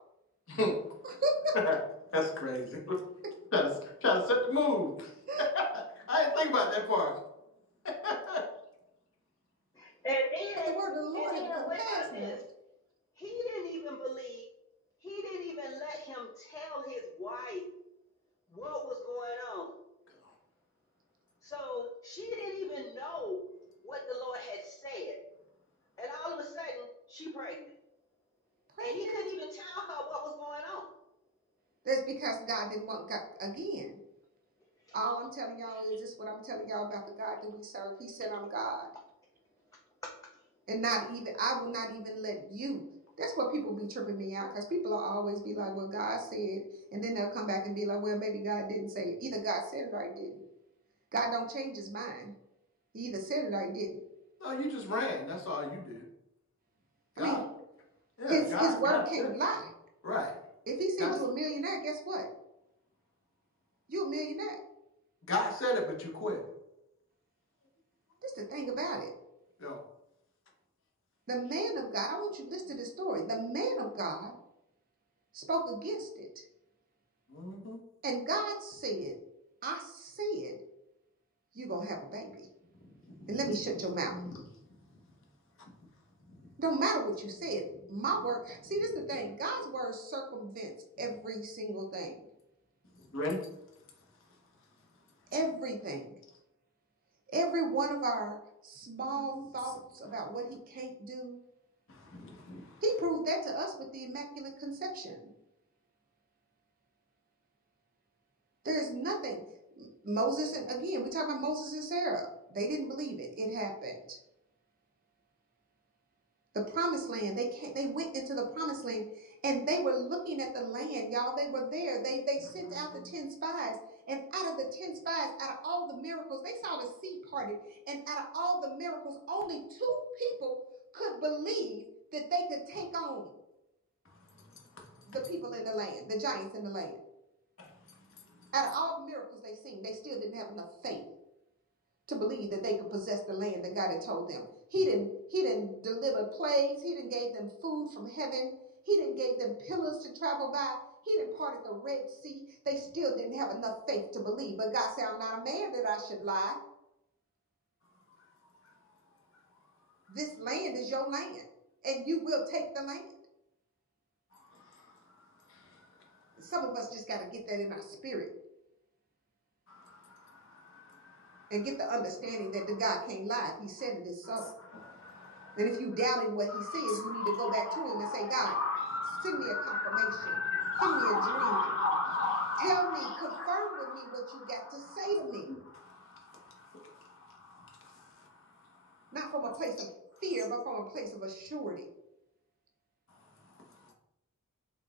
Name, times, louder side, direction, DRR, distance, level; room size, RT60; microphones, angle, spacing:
voice 1, 1.0-1.5 5.3-5.5 10.7-12.3 28.8-29.2 31.8-33.9 34.9-38.9 40.7-42.8 43.2-46.6 46.9-50.4 51.1-52.3 52.9-53.9 57.2-57.4 58.3-59.7 60.7-62.3 63.9-64.6 68.2-69.1 71.3-74.3 75.3-76.4 78.0-79.1 79.6-80.5 81.5-82.5 83.3-84.1 86.6-87.6 87.9-90.7 91.0-92.2 95.3-96.0 97.3-98.4 98.6-101.4 102.8-105.2 108.6-109.4 109.8-114.2 116.5-123.8 124.1-130.5 130.9-131.8 132.1-133.3 135.1-136.9 138.5-141.0 142.1-144.4 144.7-148.5 148.9-150.8 151.1-156.6 160.1-161.4 161.8-163.0 166.4-168.3 171.5-174.5 175.6-178.5 179.2-180.3 180.8-181.6 182.6-185.4 189.1-189.9 190.2-191.8, right 2 dB, 40° right, 3 dB, 0.6 m, -34 dB
voice 2, 2.1-3.0 3.5-5.1 5.5-7.1 8.0-8.4 54.4-56.0 57.2-57.4 58.2-59.3 60.0-60.3 61.0-61.1 65.3-66.4 69.6-69.8 77.3-77.8 83.2-83.8 84.2-84.4 93.1-93.4 99.3-99.4 102.0-102.7 137.6-137.7 169.7-171.5 172.5-172.6 174.4-175.6 176.5-185.0 185.5-188.1, left 2 dB, 65° left, 0 dB, 0.9 m, -33 dB
voice 3, 9.7-10.7 11.1-12.4 13.2-14.5 15.0-17.6 18.5-19.8 21.4-23.4 23.8-25.2 26.0-27.7 28.8-30.9 34.9-35.0 35.7-35.8, left 1 dB, 15° left, -1 dB, 0.3 m, -39 dB
3.8 x 3.7 x 2.4 m, 0.83 s
head